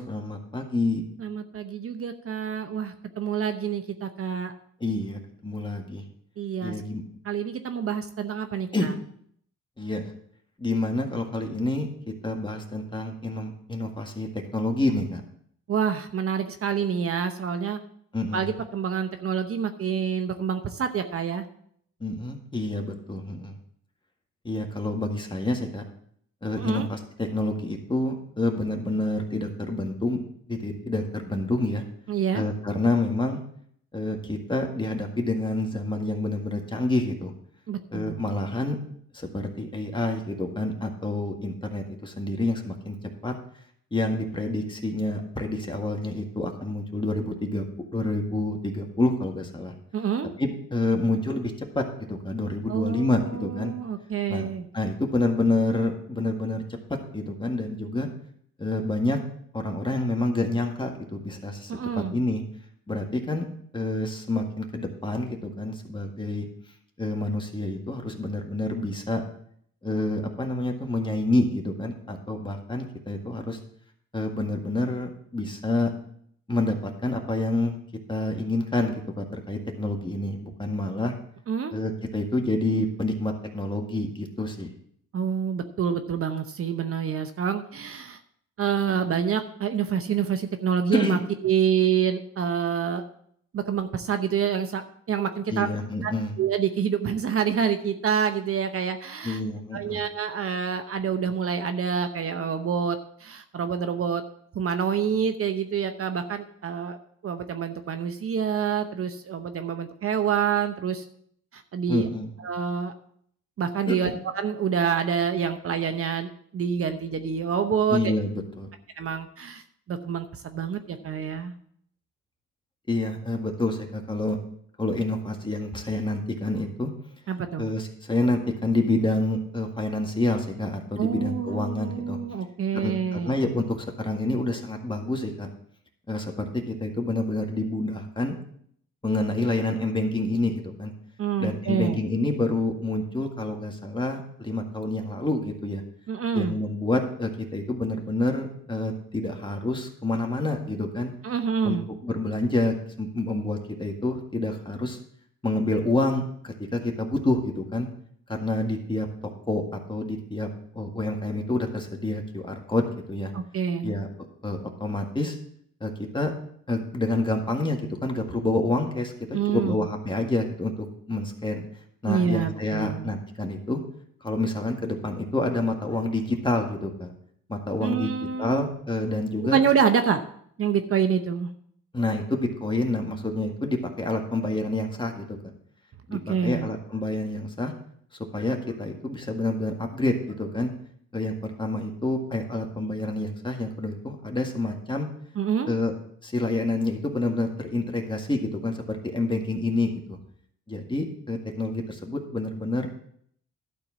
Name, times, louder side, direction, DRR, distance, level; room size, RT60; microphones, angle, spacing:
voice 1, 0.0-1.0 4.8-6.0 6.6-7.0 8.7-8.9 9.8-10.1 10.6-11.9 12.2-15.2 18.1-18.5 22.0-23.5 24.4-25.8 26.4-30.2 30.5-31.8 32.3-33.4 33.9-37.3 37.9-38.8 39.1-43.0 43.2-43.3 43.9-47.7 47.9-49.7 50.4-53.7 54.3-54.5 54.7-56.6 57.1-58.1 58.6-59.2 59.5-62.4 62.9-63.5 63.7-66.5 67.0-69.2 69.8-73.6 74.1-75.9 76.5-77.7 78.1-81.1 81.7-84.7 90.9-91.2 95.5-96.4 99.2-100.0 111.9-112.3 113.9-114.1 117.9-118.7 122.9-124.4 124.8-126.9 127.6-132.2 132.7-135.5 136.1-138.3 139.0-140.9 141.4-145.8 146.3-151.1 151.6-151.8 152.0-155.0 155.4-157.9 158.3-159.1 159.5-160.5 160.7-163.3 163.8-164.1 164.4-165.4 165.8-166.3 166.7-170.7 171.1-171.6 172.0-173.8 174.2-177.1 177.5-178.1 178.4-179.6 181.9-185.5 186.1-187.7 188.3-190.7 191.1-191.3 191.6-195.1 195.7-195.9 196.2-200.2 200.7-202.9, left 2 dB, 15° left, 3 dB, 1.8 m, -28 dB
voice 2, 1.2-4.5 6.4-6.7 7.2-8.9 15.7-17.8 18.3-21.4 26.6-26.9 32.1-32.4 37.7-38.2 49.9-50.3 52.7-54.7 61.7-62.2 81.5-81.7 85.1-88.2 88.6-93.0 93.5-94.8 95.1-95.7 96.0-96.1 96.4-99.4 99.7-104.2 104.5-107.0 107.2-111.0 111.5-112.1 112.4-112.9 113.6-118.1 119.0-119.6 119.9-121.5 127.3-127.7 131.0-133.4 141.2-142.0 146.1-146.6 151.2-151.9 163.3-163.9 169.3-169.8 172.1-173.1 177.8-178.7 179.5-180.2 180.6-181.5 186.1-186.7 195.4-195.7, right 7 dB, 50° right, 8 dB, 0.8 m, -27 dB
12.0 x 4.5 x 7.4 m, 0.65 s
cardioid pair, 90°, 30 cm